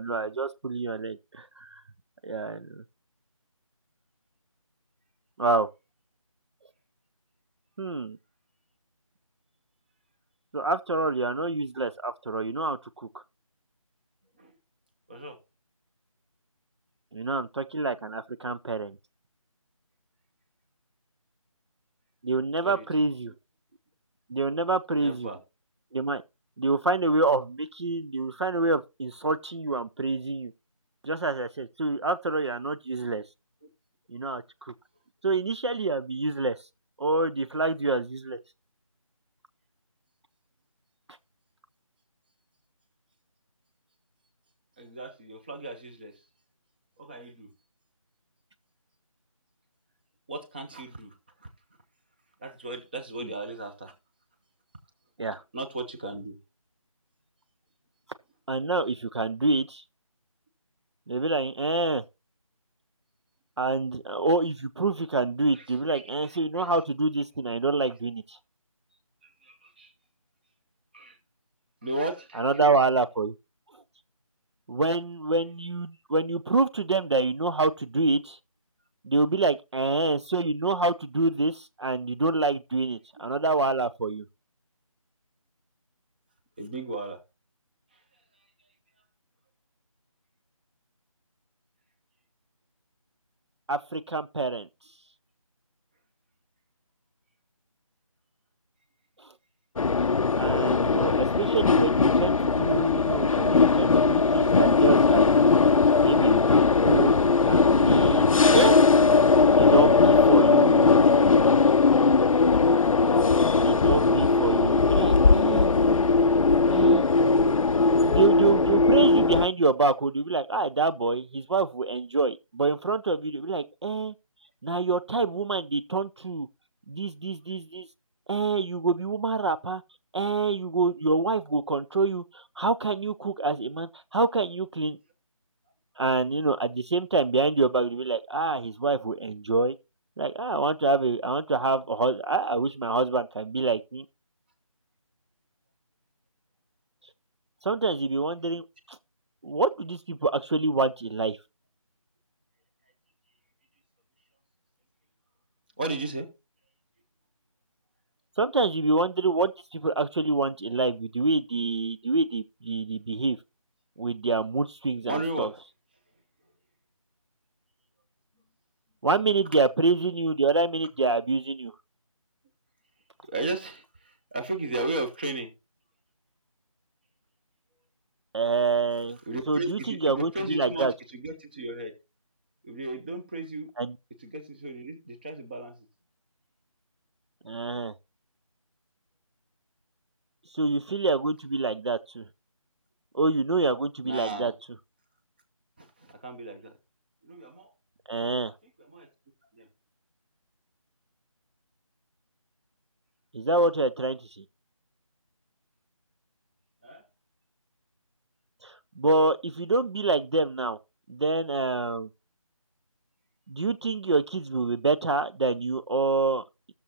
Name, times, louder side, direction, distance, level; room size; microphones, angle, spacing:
voice 1, 0.0-1.8 2.2-2.8 5.4-5.7 7.8-8.2 10.5-13.2 17.1-19.0 22.2-23.3 24.3-25.3 25.9-26.2 26.6-30.5 31.0-33.2 34.1-34.7 35.2-36.6 37.0-38.4 55.2-55.4 58.5-59.8 61.1-62.0 63.6-68.4 72.4-73.3 74.7-78.4 79.0-84.2 93.7-94.7 100.3-105.5 106.0-108.8 109.6-111.1 113.7-115.8 116.7-117.1 118.0-124.1 124.6-126.5 126.9-127.9 128.3-129.8 130.1-135.0 136.0-139.8 140.2-144.0 147.6-149.0 149.4-151.4 158.4-163.4 164.0-165.5 169.0-171.7 178.3-179.2 179.5-180.9 183.8-183.9 187.4-187.9 190.5-192.3 193.1-194.5 198.1-198.5 203.3-204.4 208.6-210.8 211.1-212.1 213.5-216.4, right 3 dB, 50° right, 0.5 m, -26 dB
voice 2, 15.1-15.4 22.6-23.4 25.0-25.4 33.6-33.7 44.8-46.3 47.0-47.5 50.3-51.5 52.4-53.9 55.3-56.4 65.5-66.7 69.2-69.9 70.9-71.2 71.8-72.6 86.6-87.2 87.9-88.0 112.9-113.4 123.6-123.7 155.8-156.3 165.0-165.5 173.2-175.5 179.3-181.9 182.6-183.7 184.2-185.9 194.0-194.6 195.8-196.8 197.2-197.7 198.6-199.1 199.5-199.7 206.8-207.0, right 2 dB, 15° right, 0.8 m, -35 dB
sound 1, 99.8-119.5, left 4 dB, 70° left, 0.4 m, -20 dB
15.5 x 6.9 x 2.9 m
figure-of-eight pair, 165°, 18 cm